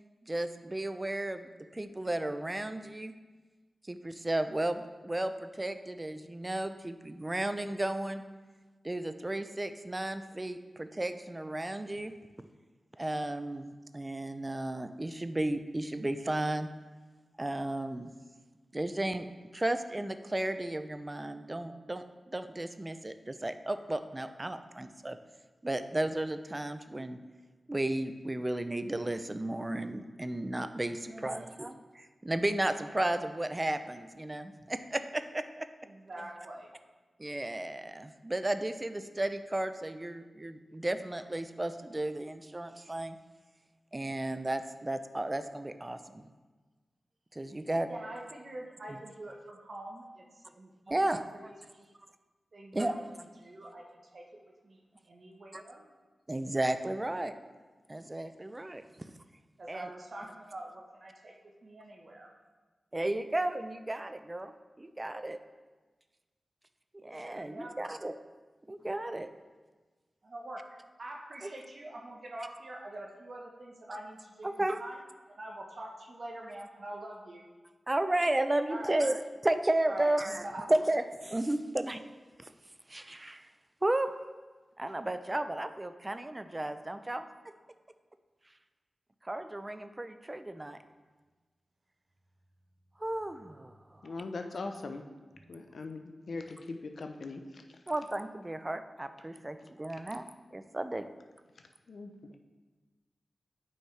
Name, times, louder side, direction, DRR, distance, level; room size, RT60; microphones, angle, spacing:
voice 1, 0.2-3.1 3.8-8.2 8.8-12.1 13.0-16.7 17.4-18.1 18.7-19.3 19.5-25.2 25.6-27.2 27.7-35.7 37.2-43.2 43.9-46.3 47.3-47.9 48.9-49.0 50.9-51.5 52.7-52.9 55.5-55.6 56.3-57.3 57.9-59.1 59.7-59.9 62.9-64.5 64.8-65.4 66.9-68.2 68.7-69.3 71.4-71.5 74.4-74.8 77.9-82.0 82.4-82.5 82.9-83.5 83.8-84.2 84.8-87.3 89.2-90.8 93.0-94.1 97.9-100.2 100.5-101.1, right 1 dB, 25° right, 10 dB, 0.5 m, -33 dB
voice 2, 31.1-31.5 35.9-36.7 47.9-51.9 52.5-53.0 53.4-54.8 55.0-55.8 59.6-62.3 67.3-67.8 70.2-74.5 74.8-75.0 75.3-77.5 78.7-78.9 79.9-80.7, right 1 dB, 55° right, 0 dB, 1.1 m, -45 dB
voice 3, 94.0-95.0 95.5-97.6 101.9-102.1, left 3 dB, 75° left, 6 dB, 0.6 m, -40 dB
9.0 x 5.4 x 3.3 m, 1.3 s
cardioid pair, 50°, 0 cm